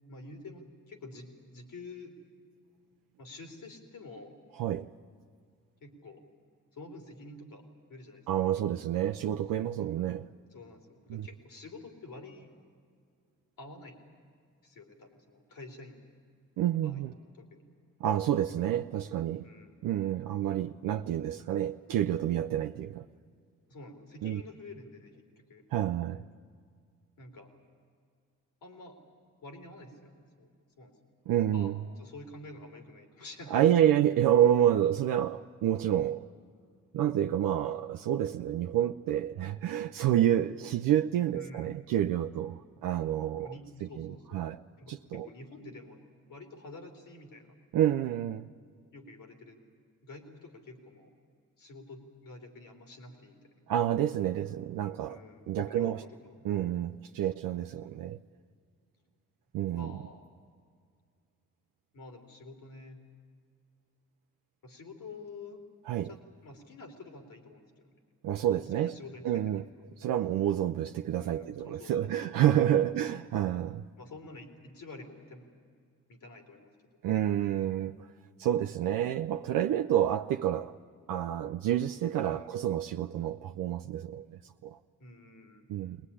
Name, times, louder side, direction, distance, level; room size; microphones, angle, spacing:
voice 1, 0.1-2.1 3.2-4.4 5.8-6.2 6.7-8.3 10.5-12.5 13.6-14.0 14.6-16.0 16.8-17.0 17.3-17.7 19.4-19.8 23.7-25.6 27.2-27.5 28.6-29.0 29.4-31.0 31.5-33.6 41.3-41.7 43.4-44.4 44.8-46.0 46.3-47.6 48.9-49.6 50.0-51.1 51.6-53.5 55.1-56.5 57.8-57.9 59.7-60.2 61.9-63.0 64.6-65.6 66.0-67.9 68.8-69.6 71.1-72.4 72.7-72.9 74.0-75.5 76.1-76.7 82.3-82.6 85.0-85.7, left 2 dB, 75° left, 3.2 m, -48 dB
voice 2, 8.3-10.3 11.1-11.3 16.6-17.1 18.0-19.5 19.8-23.0 24.2-24.4 25.7-26.2 31.3-31.7 33.5-36.3 36.9-43.5 44.0-44.6 44.9-45.3 47.7-48.5 53.7-55.2 55.5-56.0 56.4-58.2 59.5-59.9 65.9-66.1 68.2-68.9 69.2-69.6 70.0-73.8 77.0-77.9 78.4-80.8 81.1-84.3 84.6-84.8 85.7-86.0, right 11 dB, 80° right, 0.6 m, -28 dB
21.0 x 20.0 x 9.9 m
supercardioid pair, 45°, 33 cm